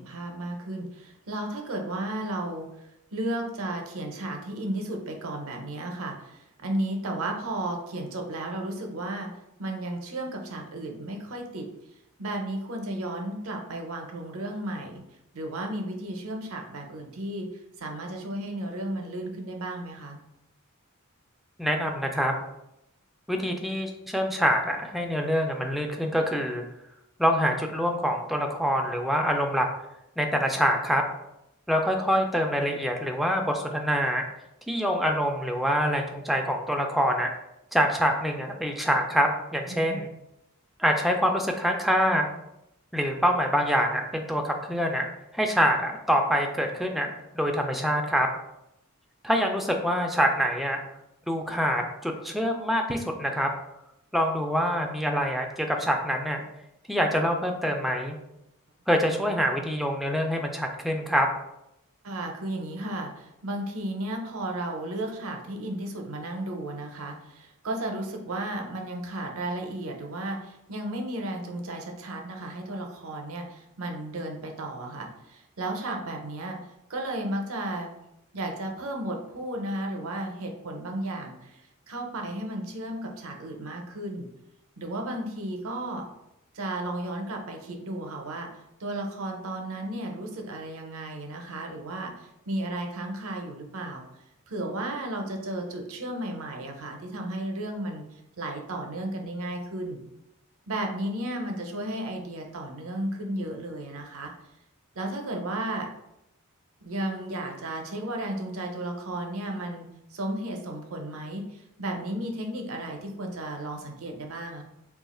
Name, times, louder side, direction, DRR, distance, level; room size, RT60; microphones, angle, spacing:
voice 1, 0.0-2.7 3.1-9.3 9.6-11.7 12.2-15.0 15.3-17.5 17.8-20.2 39.6-40.0 62.0-76.6 76.9-77.9 78.3-84.3 84.8-86.1 86.5-88.5 88.8-94.0 94.5-100.0 100.7-104.3 104.9-105.9 106.8-109.9 110.1-114.6, right 1 dB, 65° right, 2 dB, 0.6 m, -34 dB
voice 2, 21.6-22.3 23.3-26.6 27.2-29.7 30.2-31.0 31.7-34.2 34.7-37.3 37.7-40.1 40.8-42.3 42.9-45.1 45.3-47.1 47.3-48.3 49.2-50.8 51.3-53.5 54.1-56.4 56.9-58.2 58.9-61.3, equal, ahead, 2 dB, 0.3 m, -25 dB
2.7 x 2.3 x 4.2 m, 0.86 s
head